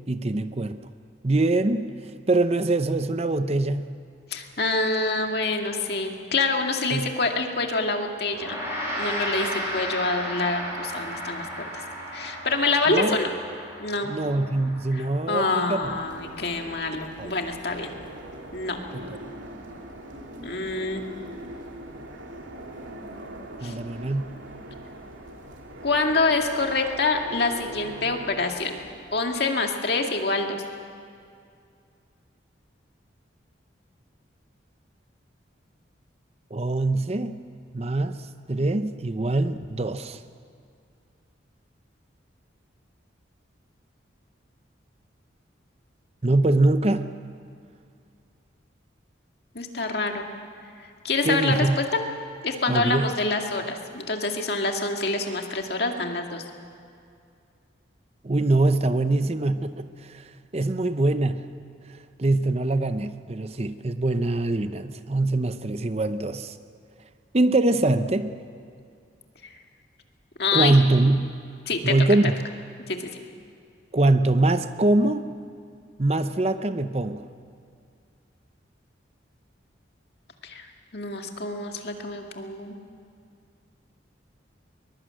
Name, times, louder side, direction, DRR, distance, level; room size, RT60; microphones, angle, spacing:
voice 1, 0.1-0.8 1.2-1.9 2.3-3.9 6.9-7.1 12.9-13.2 14.0-15.9 17.2-17.3 17.7-17.8 18.9-19.0 23.6-24.4 36.5-37.4 37.7-40.2 46.2-47.1 51.2-51.8 52.7-53.1 58.2-60.3 60.5-61.5 62.2-66.6 67.3-68.3 70.5-71.3 71.8-72.4 73.9-75.3 76.0-77.2, right 2 dB, 35° right, 10 dB, 0.7 m, -23 dB
voice 2, 4.3-8.6 9.0-11.7 12.1-13.3 13.8-14.1 14.9-17.9 18.5-18.8 20.4-21.0 23.6-23.8 25.8-28.8 29.1-30.6 49.5-50.3 50.8-52.0 52.4-56.4 69.4-69.6 70.4-70.8 71.7-71.9 72.9-73.1 80.4-82.8, left 3 dB, 55° left, 3 dB, 2.2 m, -26 dB
Gong, 8.3-17.9, equal, 15° right, 6.2 m, -35 dB
sound 1, 15.8-29.5, right 1 dB, 90° right, 2.9 m, -41 dB
22.5 x 22.5 x 7.8 m, 2.4 s
head